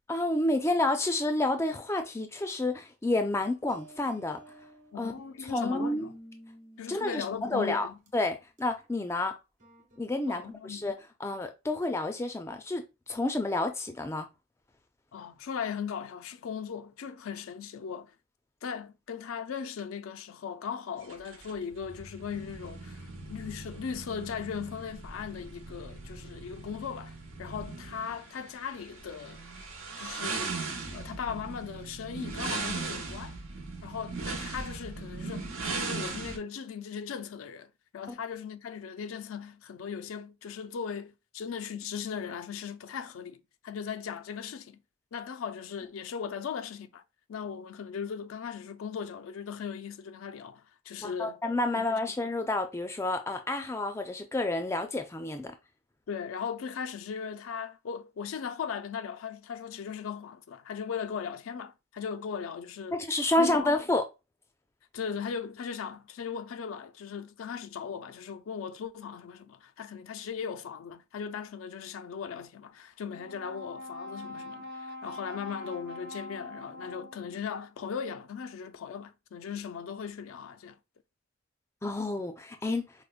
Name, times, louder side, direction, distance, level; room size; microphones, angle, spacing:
voice 1, 0.1-4.4 5.0-5.1 5.4-6.1 6.9-7.9 8.1-9.3 10.0-10.9 11.2-12.8 13.1-14.3 51.0-55.5 62.9-64.1 81.8-82.8, left 2 dB, 15° left, 0.4 m, -29 dB
sound 1, 3.7-7.3 7.8-8.1 8.6-8.8 9.6-10.0, equal, 40° right, 1.1 m, -51 dB
voice 2, 4.9-6.1 6.8-8.0 10.3-10.9 15.1-18.1 18.6-29.4 30.0-30.5 30.9-33.4 33.8-44.8 45.1-47.0 47.3-51.4 51.7-51.9 56.1-63.0 63.4-63.7 64.9-80.8, left 6 dB, 90° left, 0.4 m, -38 dB
sound 2, 21.0-36.4, right 4 dB, 85° right, 0.9 m, -39 dB
Brass instrument, 73.1-77.5, left 2 dB, 55° right, 0.5 m, -43 dB
4.9 x 2.1 x 2.4 m
head